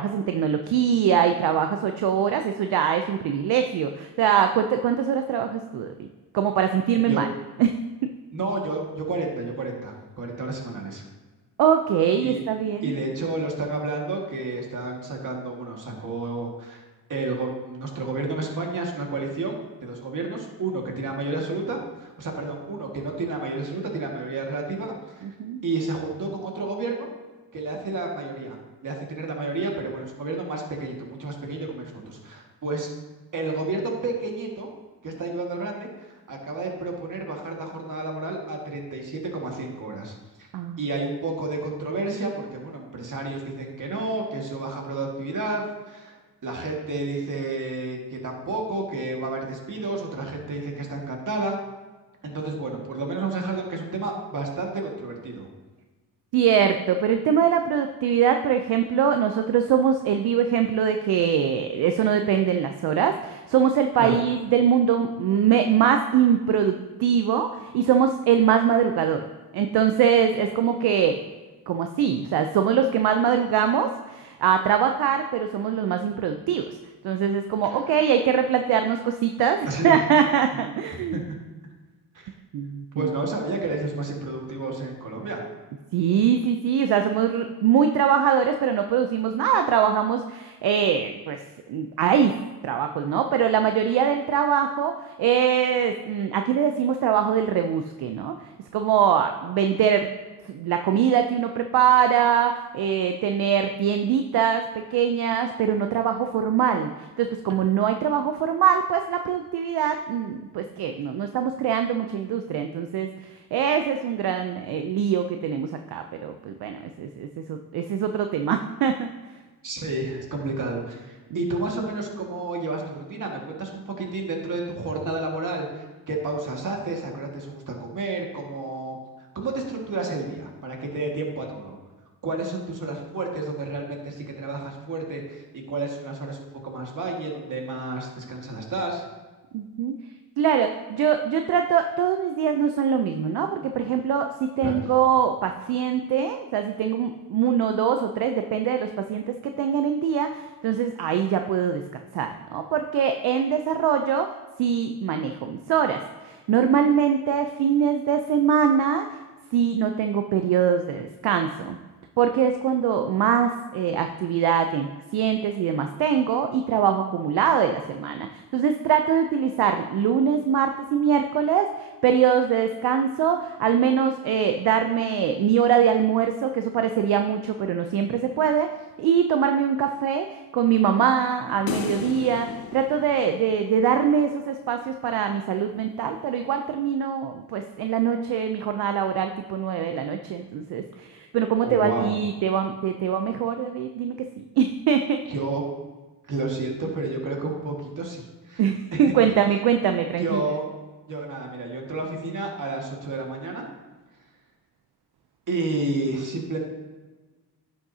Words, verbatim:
en tecnología y trabajas ocho horas, eso ya es un privilegio. O sea, ¿cuántas horas trabajas tú, David? Como para sentirme yo, mal. No, yo, yo cuarenta, yo cuarenta, cuarenta horas semanales. Ok, y, está bien. Y de hecho lo están hablando que están sacando, bueno, sacó el, nuestro gobierno en España, es una coalición de dos gobiernos, uno que tiene la mayoría absoluta, o sea, perdón, uno que no tiene la mayoría absoluta, tiene la mayoría relativa, uh-huh. y se juntó con otro gobierno que le hace la mayoría, le hace tener la mayoría, pero bueno, es un gobierno más pequeñito, mucho más pequeño con menos votos. Pues el gobierno pequeñito, que está ayudando al grande, acaba de proponer bajar la jornada laboral a treinta y siete coma cinco horas. Ah. Y hay un poco de controversia porque, bueno, empresarios dicen que no, que eso baja productividad, la gente dice que tampoco, que va a haber despidos, otra gente dice que está encantada. Entonces, bueno, por lo menos vamos a dejar que es un tema bastante controvertido. Cierto, pero el tema de la productividad, por ejemplo, nosotros somos el vivo ejemplo de que eso no depende en las horas. Somos el país del mundo más improductivo y somos el más madrugador. Entonces, es como que, como así, o sea, somos los que más madrugamos a trabajar, pero somos los más improductivos. Entonces, es como, ok, hay que replantearnos cositas. Pues no sabía que erais los más improductivos en Colombia. Sí, sí, sí, o sea, somos muy trabajadores, pero no producimos nada, trabajamos, eh, pues, hay trabajos, ¿no? Pero la mayoría del trabajo es, aquí le decimos trabajo del rebusque, ¿no? Es como vender la comida que uno prepara, eh, tener tienditas pequeñas, pero no trabajo formal. Entonces, pues como no hay trabajo formal, pues la productividad, pues que no, no estamos creando mucha industria. Entonces, ese es un gran eh, lío que tenemos acá, pero pues bueno, ese, ese, ese, ese es otro tema. Sí, es complicado. ¿Y tú más o menos cómo llevas tu rutina? ¿Me cuentas un poquitín dentro de tu jornada laboral? ¿Qué pausas haces? ¿A qué hora te gusta comer? ¿Cómo, cómo te estructuras el día para que te dé tiempo a todo? ¿Cuáles son tus horas fuertes donde realmente sí que trabajas fuerte? ¿Y cuáles son las horas un poco más valle, donde más descansada estás? Uh-huh. Claro, yo, yo trato, todos mis días no son lo mismo, ¿no? Porque, por ejemplo, si tengo paciente, o sea, si tengo uno, dos o tres, depende de los pacientes que tenga en el día, entonces ahí ya puedo descansar, ¿no? Porque en desarrollo sí manejo mis horas. Normalmente, fines de semana, sí no tengo periodos de descanso, porque es cuando más eh, actividad en pacientes y demás tengo y trabajo acumulado de la semana. Entonces trato de utilizar lunes, martes y miércoles, periodos de descanso, al menos eh, darme mi hora de almuerzo, que eso parecería mucho, pero no siempre se puede, y tomarme un café con mi mamá al mediodía. Trato de, de, de darme esos espacios para mi salud mental, pero igual termino pues en la noche, mi jornada laboral tipo nueve de la noche, entonces... Bueno, ¿cómo te va a ti? ¿Te va, te, ¿Te va mejor, David? Dime que sí. Yo lo siento, pero yo creo que un poquito sí. Cuéntame, cuéntame, tranquilo. Yo, yo nada, mira, yo entro a la oficina a las ocho de la mañana y simple...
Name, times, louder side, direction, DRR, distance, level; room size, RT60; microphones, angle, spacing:
voice 1, 0.0-6.1 6.3-7.3 7.6-7.7 8.0-8.1 11.6-12.9 25.2-25.6 40.5-40.8 56.3-69.2 69.5-71.2 71.7-76.8 77.0-81.2 82.5-83.1 85.9-91.4 91.7-92.3 92.6-94.9 95.2-98.4 98.7-100.1 100.5-106.9 107.2-113.1 113.5-119.1 121.3-121.4 139.5-140.0 140.4-151.8 152.1-154.3 154.6-159.1 159.5-161.8 162.2-178.7 179.0-180.3 180.5-195.2 198.6-200.4, right 8 dB, 65° right, 7 dB, 0.6 m, -23 dB
voice 2, 8.3-11.0 12.2-12.4 12.8-16.8 17.1-19.6 19.8-25.2 25.6-27.1 27.5-28.6 28.8-32.9 33.3-34.7 35.0-35.9 36.3-40.1 40.4-40.5 40.8-46.2 46.4-51.6 52.2-55.5 64.0-64.1 77.7-77.9 79.7-80.0 80.9-81.2 82.1-82.3 83.0-85.4 119.6-129.0 129.4-131.8 132.2-139.0 143.6-143.7 144.6-144.8 191.6-192.2 195.3-195.6 196.3-198.6 198.9-199.3 200.2-200.6 201.1-203.6 205.5-206.6, right 3 dB, 50° right, 1 dB, 1.8 m, -30 dB
sound 1, 181.7-184.1, left 10 dB, 80° left, 0.6 m, -34 dB
10.5 x 6.3 x 2.8 m, 1.2 s
cardioid pair, 70°, 41 cm